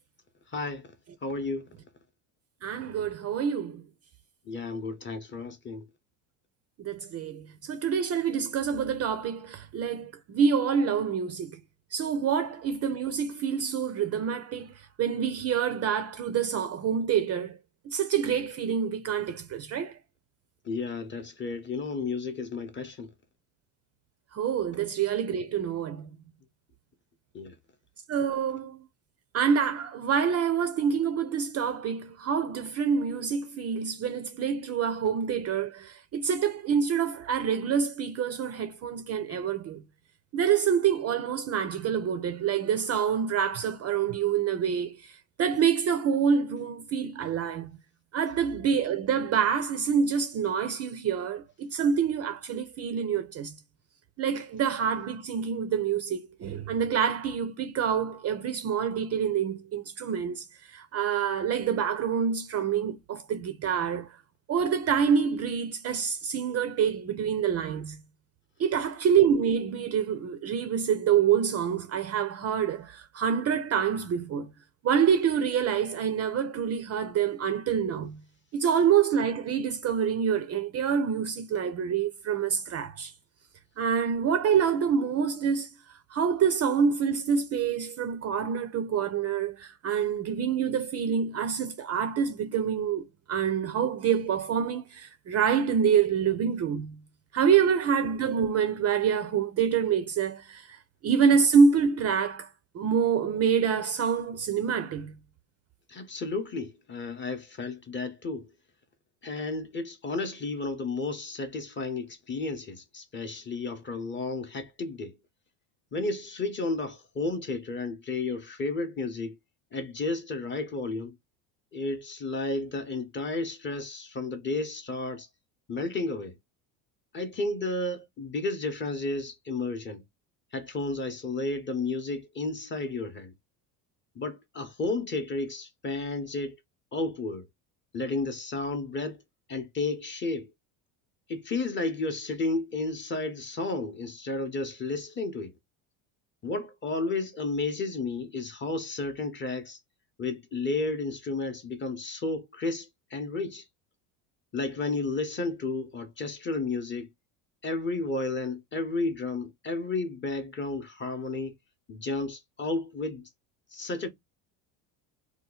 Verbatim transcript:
Hi, how are you? I'm good. How are you? Yeah, I'm good. Thanks for asking. That's great. So today shall we discuss about the topic like we all love music. So what if the music feels so rhythmatic when we hear that through the so- home theater? It's such a great feeling we can't express, right? Yeah, that's great. You know, music is my passion. Oh, that's really great to know it. Yeah. So, and I, while I was thinking about this topic, how different music feels when it's played through a home theater, it's set up instead of a regular speakers or headphones can ever give. There is something almost magical about it, like the sound wraps up around you in a way that makes the whole room feel alive. At the ba- the bass isn't just noise you hear; it's something you actually feel in your chest, like the heartbeat syncing with the music and the clarity you pick out every small detail in the in- instruments, uh, like the background strumming of the guitar or the tiny breaths a singer take between the lines. It actually made me re- revisit the old songs I have heard hundred times before, only to realize I never truly heard them until now. It's almost like rediscovering your entire music library from a scratch. And what I love the most is how the sound fills the space from corner to corner and giving you the feeling as if the art is becoming and how they're performing right in their living room. Have you ever had the moment where your home theater makes a even a simple track more made a sound cinematic? Absolutely. Uh, I've felt that too. And it's honestly one of the most satisfying experiences, especially after a long, hectic day. When you switch on the home theater and play your favorite music at just the right volume, it's like the entire stress from the day starts melting away. I think the biggest difference is immersion. Headphones isolate the music inside your head, but a home theater expands it outward, letting the sound breathe and take shape. It feels like you're sitting inside the song instead of just listening to it. What always amazes me is how certain tracks with layered instruments become so crisp and rich. Like when you listen to orchestral music, every violin, every drum, every background harmony jumps out with such a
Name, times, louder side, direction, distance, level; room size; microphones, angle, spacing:
voice 1, 0.5-0.9 1.2-1.7 4.5-5.8 20.6-23.1 27.3-27.5 105.9-108.5 109.2-115.1 115.9-119.4 119.7-121.2 121.7-125.3 125.7-126.4 127.1-130.0 130.5-133.3 134.2-136.6 136.9-137.5 137.9-139.2 139.5-140.5 141.3-145.5 146.4-149.8 150.2-153.6 154.5-157.1 157.6-161.5 161.9-163.3 163.7-164.1, left 3 dB, 25° left, 0.7 m, -32 dB
voice 2, 2.6-3.8 6.8-11.6 11.9-14.7 15.0-17.6 17.9-19.9 24.3-26.1 28.1-28.8 29.3-39.8 40.3-45.1 45.4-47.8 48.1-53.5 54.2-64.1 64.5-68.0 68.6-74.5 74.8-78.2 78.5-83.1 83.8-85.7 86.1-96.9 97.3-100.8 101.0-102.5 102.7-105.1, right 7 dB, 35° right, 0.5 m, -26 dB
2.7 x 2.3 x 3.9 m
supercardioid pair, 105°, 47 cm